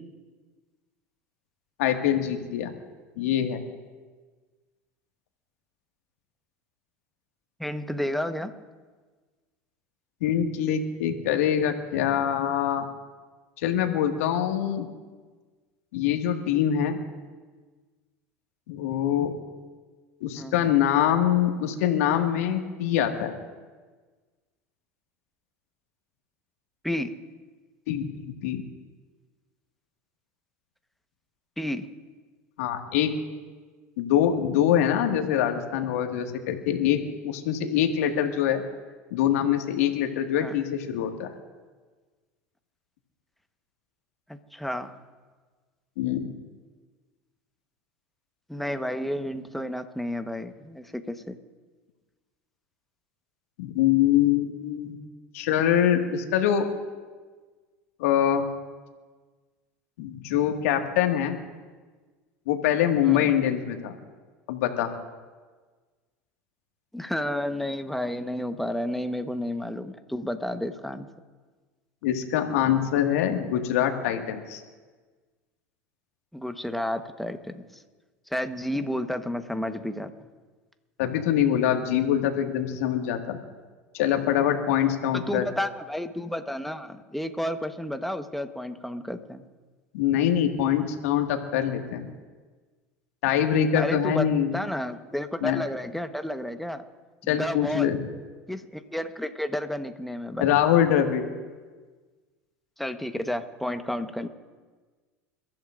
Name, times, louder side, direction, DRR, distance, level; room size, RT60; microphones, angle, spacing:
voice 1, 1.8-2.7 3.2-3.6 10.2-12.9 13.6-14.9 15.9-17.0 18.7-19.3 20.2-23.3 27.9-28.6 32.6-33.1 34.0-38.6 39.1-41.3 46.0-46.3 53.6-55.0 55.3-56.7 58.0-58.5 60.0-61.4 62.5-64.0 64.5-64.9 72.0-74.6 81.0-83.4 83.9-85.5 89.9-92.1 93.2-94.5 95.4-95.6 97.3-98.0 100.4-101.2, left 10 dB, 75° left, 4 dB, 1.9 m, -24 dB
voice 2, 7.6-8.5 20.3-20.7 26.8-27.1 31.6-31.8 40.4-40.6 44.3-45.0 48.5-51.4 63.0-63.3 66.9-71.1 76.3-77.8 78.3-80.1 85.1-89.4 93.7-94.3 94.5-96.8 97.2-98.0 98.5-100.5 102.8-104.3, left 1 dB, ahead, 8 dB, 1.2 m, -31 dB
29.5 x 14.5 x 2.6 m, 1.4 s
hypercardioid pair, 85°, 8 cm